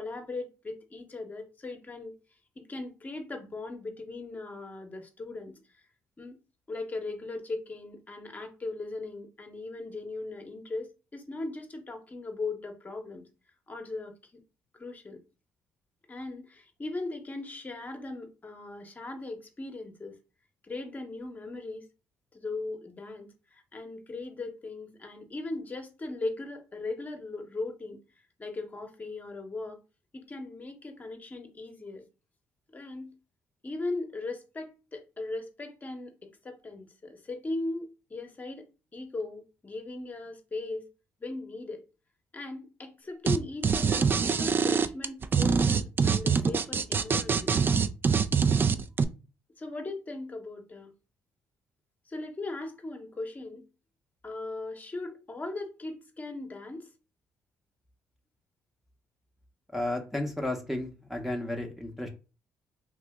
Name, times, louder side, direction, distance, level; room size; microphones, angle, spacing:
voice 1, 0.0-2.1 2.6-5.5 6.2-6.4 6.7-13.2 13.7-14.1 14.8-15.2 16.1-20.1 20.6-21.8 22.3-28.0 28.4-29.8 30.1-32.0 32.7-33.1 33.6-36.2 36.4-38.7 38.9-40.8 41.2-41.8 42.3-47.6 49.6-50.9 52.1-53.7 54.2-56.9, left 2 dB, 30° left, 0.9 m, -38 dB
sound 1, 43.3-43.4 43.6-49.0, right 5 dB, 40° right, 0.4 m, -24 dB
voice 2, 59.7-62.1, left 1 dB, ahead, 0.7 m, -33 dB
3.0 x 2.7 x 3.5 m
supercardioid pair, 75°, 6 cm